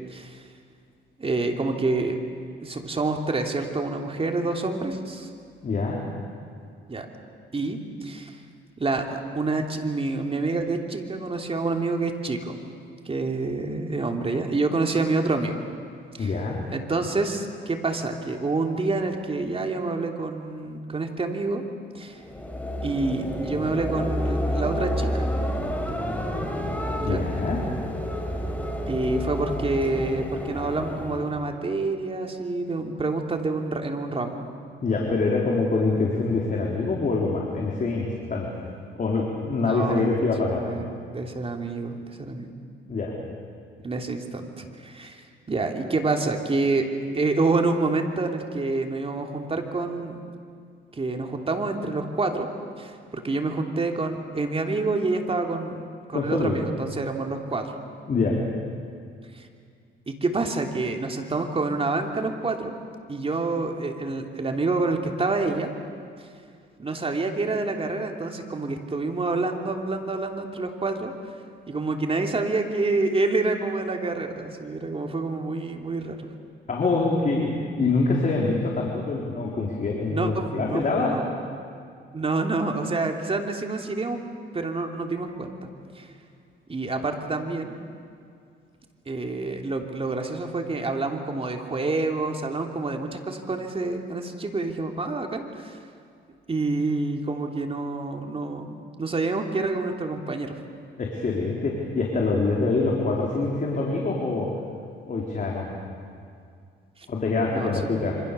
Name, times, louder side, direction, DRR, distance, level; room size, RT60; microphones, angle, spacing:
voice 1, 0.1-0.4 1.2-2.2 2.6-5.3 6.9-7.1 7.5-8.4 8.8-12.6 13.0-15.6 16.1-16.3 16.7-21.6 21.9-22.2 22.8-25.2 27.0-27.2 28.9-34.4 39.5-42.5 43.8-46.9 47.1-50.2 50.9-52.5 52.8-57.7 59.3-59.5 60.1-62.7 63.1-65.7 66.8-71.1 71.7-76.3 80.1-81.2 82.1-84.2 84.5-85.7 85.9-86.1 86.7-87.7 89.1-95.8 96.5-100.5 107.4-108.2, right 3 dB, 30° right, 3 dB, 3.1 m, -27 dB
voice 2, 5.6-6.0 16.2-16.6 27.0-27.6 34.8-38.6 39.0-40.6 42.9-43.1 56.1-56.6 58.1-58.4 76.7-81.1 101.0-104.5 105.1-105.7 107.1-108.2, left 3 dB, 40° left, -2 dB, 4.3 m, -25 dB
sound 1, 22.1-31.5, equal, 10° left, 4.3 m, -29 dB
27.0 x 26.0 x 7.0 m, 2.3 s
cardioid pair, 90°, 20 cm